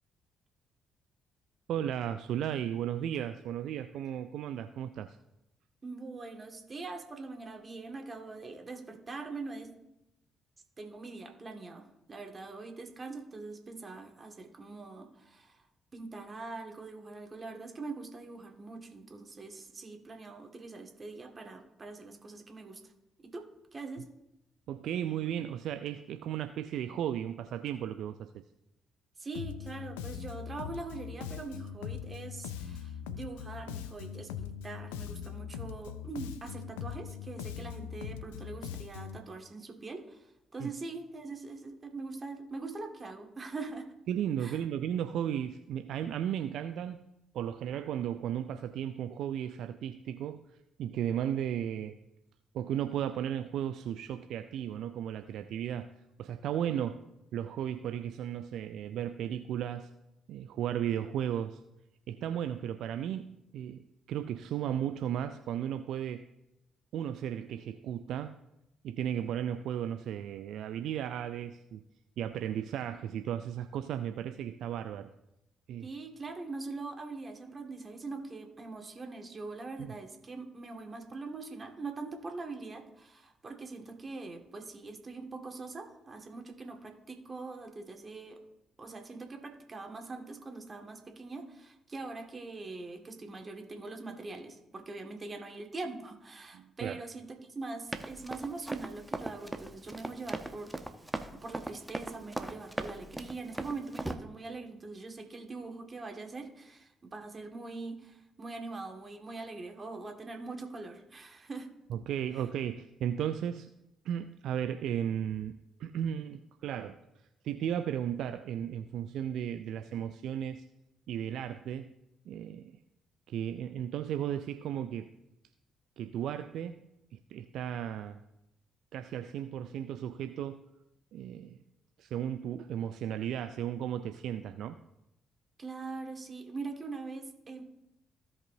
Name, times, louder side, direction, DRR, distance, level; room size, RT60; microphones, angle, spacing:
voice 1, 1.7-5.2 24.7-28.3 40.6-40.7 44.1-47.0 47.3-50.4 50.8-52.0 52.5-55.9 56.2-57.0 57.3-59.9 60.3-61.6 62.1-66.2 66.9-68.3 68.8-71.8 72.2-75.1 75.7-75.9 79.8-79.9 96.5-97.0 111.9-113.7 114.0-117.0 117.4-120.6 121.1-121.9 122.3-122.8 123.3-125.1 126.0-126.8 127.1-128.2 128.9-130.6 131.1-131.6 132.0-134.8, right 10 dB, 65° right, 9 dB, 0.4 m, -35 dB
voice 2, 5.8-9.7 10.8-15.6 15.9-22.8 23.2-24.1 29.2-43.9 44.4-44.6 75.8-88.4 88.8-100.8 101.3-111.7 135.6-137.6, right 3 dB, 35° right, 3 dB, 1.9 m, -43 dB
Bass guitar, 29.3-39.2, left 8 dB, 80° left, 0.4 m, -41 dB
Run, 97.9-104.2, right 1 dB, 10° right, 0.9 m, -38 dB
16.0 x 5.4 x 2.7 m, 0.90 s
hypercardioid pair, 45°, 0 cm